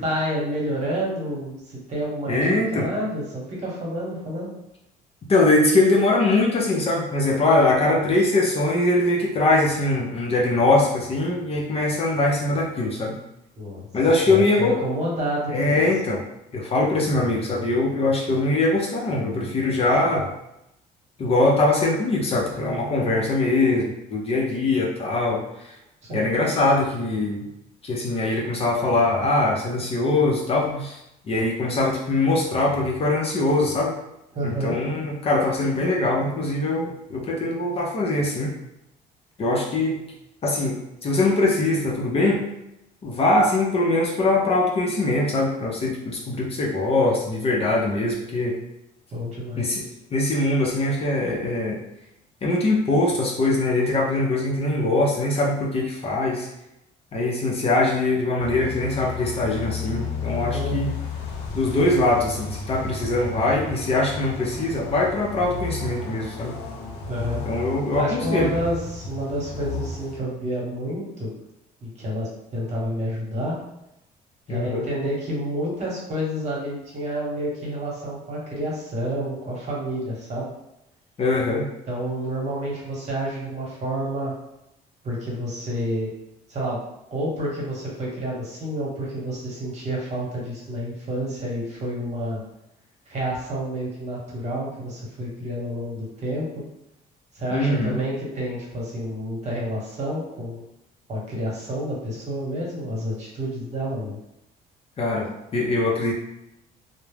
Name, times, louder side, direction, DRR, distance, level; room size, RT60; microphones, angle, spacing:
voice 1, 0.0-4.5 13.6-13.9 14.3-15.8 26.0-26.3 34.3-34.8 49.1-49.7 60.5-61.0 67.1-67.4 68.0-71.3 71.8-73.6 74.5-80.5 81.9-84.3 85.0-86.1 86.5-86.8 87.1-92.4 93.1-96.5 97.3-100.6 101.1-104.2, equal, 40° right, -4 dB, 1.1 m, -29 dB
voice 2, 2.3-2.9 5.3-13.2 13.9-14.8 15.5-16.2 16.5-20.3 21.2-25.8 26.1-27.5 27.8-31.0 31.3-33.9 34.4-38.5 39.4-40.1 40.4-40.8 41.0-42.4 43.0-48.6 49.6-49.8 50.1-51.8 52.4-56.5 57.1-60.9 61.5-66.6 67.5-68.5 74.5-74.8 81.2-81.7 97.5-97.9 105.0-106.1, left 2 dB, 35° left, -2 dB, 0.5 m, -22 dB
sound 1, 58.4-70.2, left 4 dB, 85° left, 0.5 m, -33 dB
2.3 x 2.0 x 3.2 m, 0.85 s
cardioid pair, 110°, 17 cm